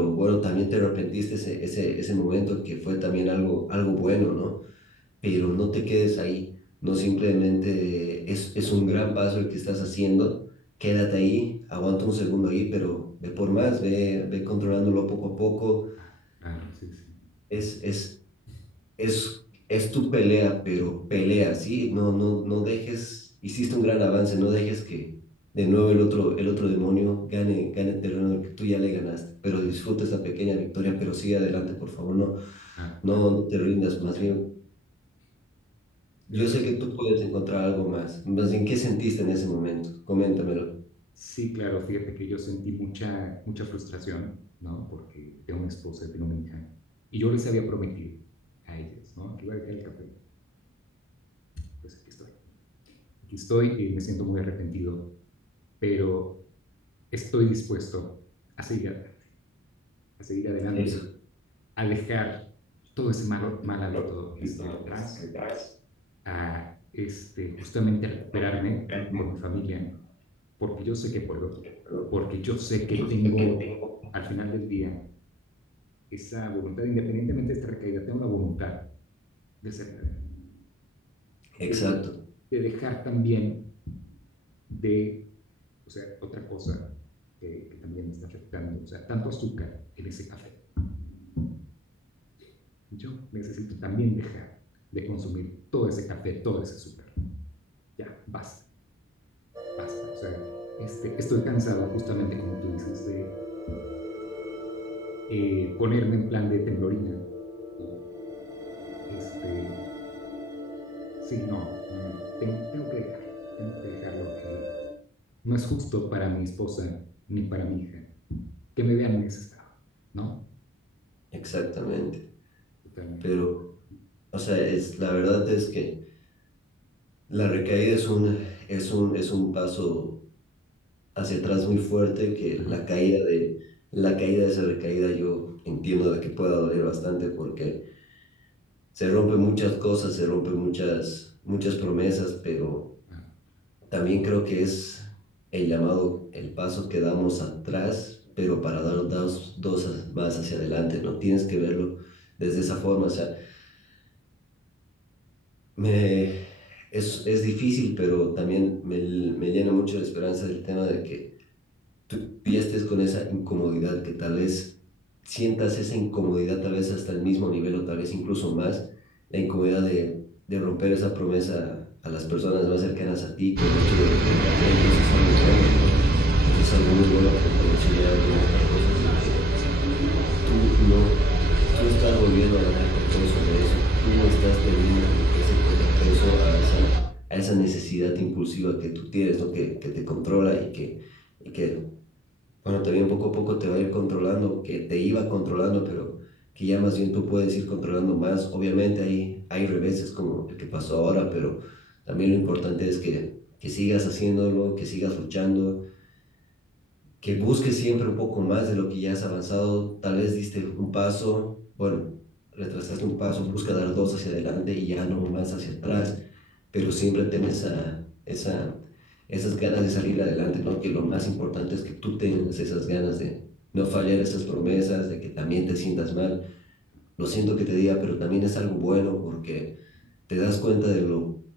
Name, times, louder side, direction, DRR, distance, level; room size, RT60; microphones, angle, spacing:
voice 1, 0.0-4.5 5.2-6.4 6.8-10.3 10.8-15.8 17.5-18.1 19.0-19.3 19.7-25.1 25.5-34.4 36.3-39.8 40.1-40.7 60.7-61.0 63.9-64.0 64.4-65.7 67.6-67.7 68.3-68.4 68.9-69.2 71.9-72.0 72.9-73.0 73.4-73.7 81.6-82.0 121.4-122.2 123.2-123.6 124.3-125.9 127.3-130.1 131.2-133.5 133.9-137.7 139.0-142.8 143.9-145.1 145.5-153.7 155.8-161.2 162.4-164.6 165.2-168.8 169.3-170.1 170.5-175.9 176.4-179.3 180.5-181.1 181.7-186.9 187.3-190.9 191.5-191.8 192.6-196.1 196.6-203.2 203.6-205.7 207.2-211.5 211.8-212.1 212.5-216.1 216.7-218.0 218.3-218.7 219.3-223.3 223.7-226.4 227.2-229.6 230.3-231.3, equal, 35° left, 2 dB, 6.8 m, -25 dB
voice 2, 16.4-17.0 18.5-18.6 32.8-32.9 34.1-34.2 36.3-36.4 41.2-44.3 44.6-46.6 47.1-48.1 48.7-48.9 49.2-50.1 52.2-52.3 53.3-55.0 55.8-56.3 57.1-58.1 58.6-59.0 60.2-61.0 61.8-62.4 63.0-64.2 64.6-65.2 66.2-66.6 66.9-68.8 69.2-69.8 70.6-71.5 72.1-73.6 74.1-75.0 76.1-78.8 79.6-80.6 81.6-82.0 82.5-83.6 83.9-84.0 84.7-85.2 85.9-86.8 87.4-88.2 88.5-89.7 90.0-90.4 90.8-91.5 92.4-92.5 92.9-94.5 94.9-96.9 97.2-97.3 98.0-98.5 99.8-100.4 100.8-103.3 103.7-103.8 105.3-107.2 107.8-108.0 109.1-109.8 111.2-113.2 113.6-114.7 115.4-116.9 117.3-118.0 118.3-118.4 118.8-119.6 120.1-120.3 123.0-123.2 132.6-132.8 143.1-143.2, left 1 dB, 70° left, 3 dB, 2.6 m, -30 dB
sound 1, 99.5-114.9, left 1 dB, 15° right, 5.6 m, -38 dB
sound 2, 173.6-187.0, right 1 dB, 45° right, 3.2 m, -21 dB
17.0 x 13.0 x 4.4 m, 0.42 s
head